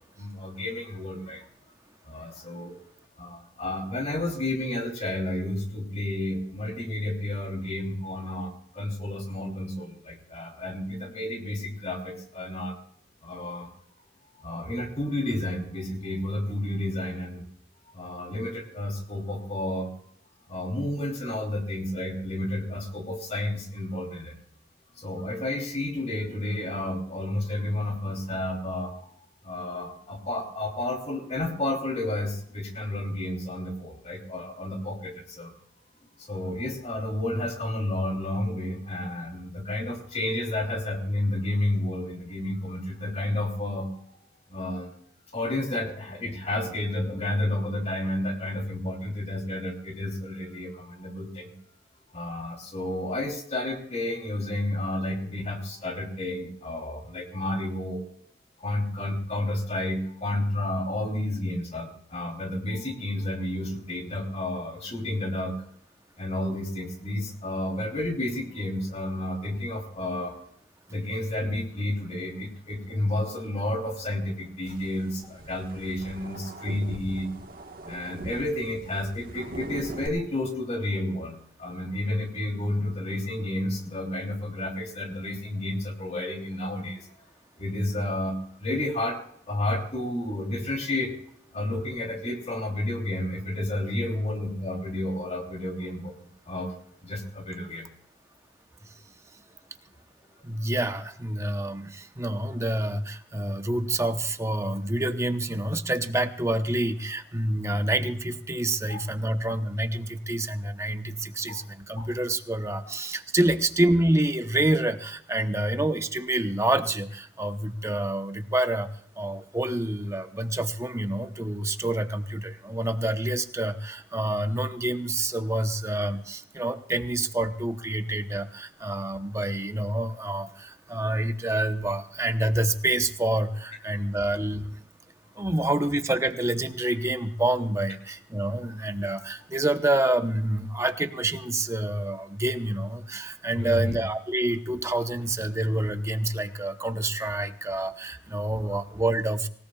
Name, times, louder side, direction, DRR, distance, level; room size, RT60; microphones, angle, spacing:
voice 1, 0.2-1.5 2.0-2.8 3.2-12.7 13.2-13.7 14.4-17.4 17.9-19.9 20.5-24.3 25.0-28.9 29.4-35.5 36.3-43.9 44.5-44.9 45.3-51.5 52.1-58.0 58.6-65.6 66.2-70.4 70.9-77.3 77.8-87.0 87.6-89.2 89.5-91.1 91.5-96.1 96.4-96.7 97.0-97.9 108.9-109.0 111.5-111.6 112.0-112.1 143.5-144.0, left 1 dB, 40° left, 2 dB, 3.2 m, -31 dB
sound 1, 74.7-80.1, right 1 dB, 55° right, 1.5 m, -41 dB
voice 2, 100.4-118.9 119.2-134.7 135.4-149.5, right 1 dB, 15° right, 8 dB, 0.9 m, -27 dB
26.0 x 17.0 x 2.4 m, 0.65 s
head